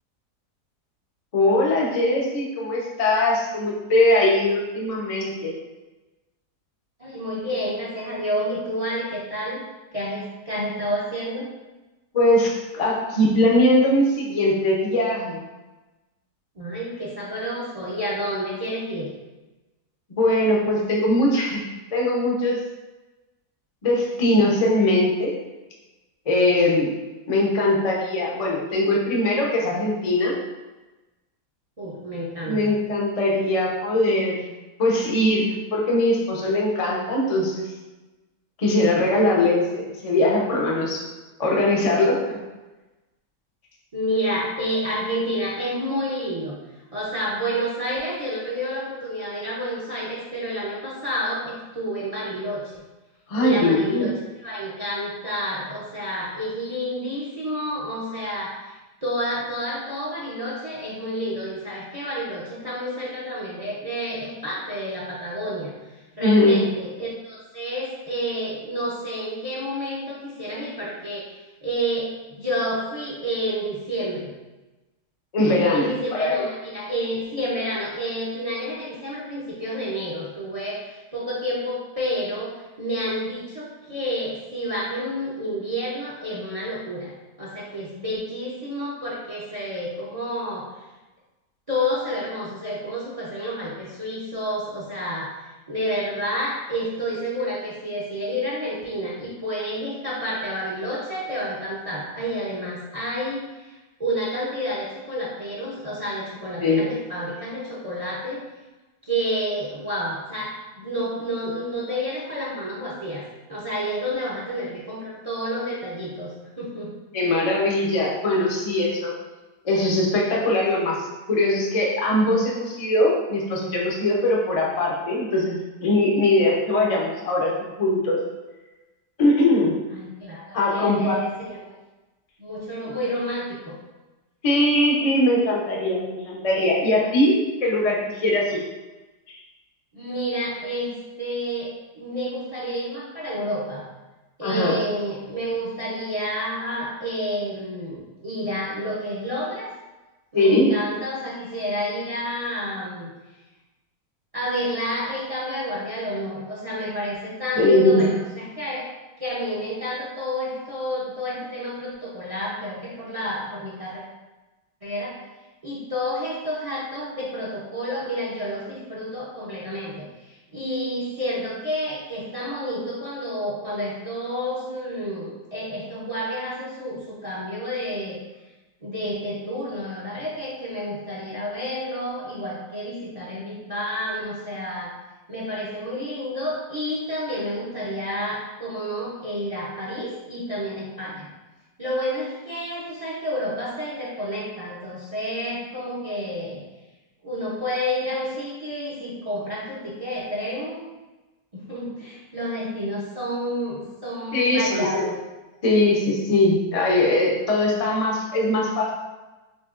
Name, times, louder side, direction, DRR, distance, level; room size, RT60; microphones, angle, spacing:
voice 1, 1.3-5.5 12.1-15.4 20.1-21.6 21.9-22.6 23.8-25.3 26.3-26.9 27.3-30.3 32.4-34.5 34.8-37.7 38.6-41.0 41.4-42.4 53.3-54.1 66.2-66.6 75.3-76.4 106.6-106.8 117.1-119.1 119.6-127.5 127.8-128.2 129.2-129.7 130.5-131.2 134.4-138.6 139.3-139.4 144.4-144.7 150.3-150.7 157.5-158.0 204.3-205.1 205.6-208.9, left 1 dB, 45° left, -2 dB, 0.4 m, -21 dB
voice 2, 7.0-9.6 9.9-11.5 16.5-19.1 31.8-32.8 33.4-33.5 43.9-46.6 46.9-52.8 53.4-58.7 59.0-71.3 71.6-74.3 75.7-87.1 87.4-90.7 91.7-108.4 109.1-113.2 113.5-116.9 129.9-131.7 132.4-133.8 139.9-143.8 144.4-149.7 150.3-153.1 154.3-158.8 159.2-164.0 164.8-165.1 165.6-178.2 178.8-184.9 185.3-191.3 191.8-196.6 197.2-200.9 201.5-205.1, equal, 45° right, -7 dB, 0.4 m, -29 dB
6.6 x 2.9 x 2.4 m, 1.1 s
omnidirectional pair, 1.8 m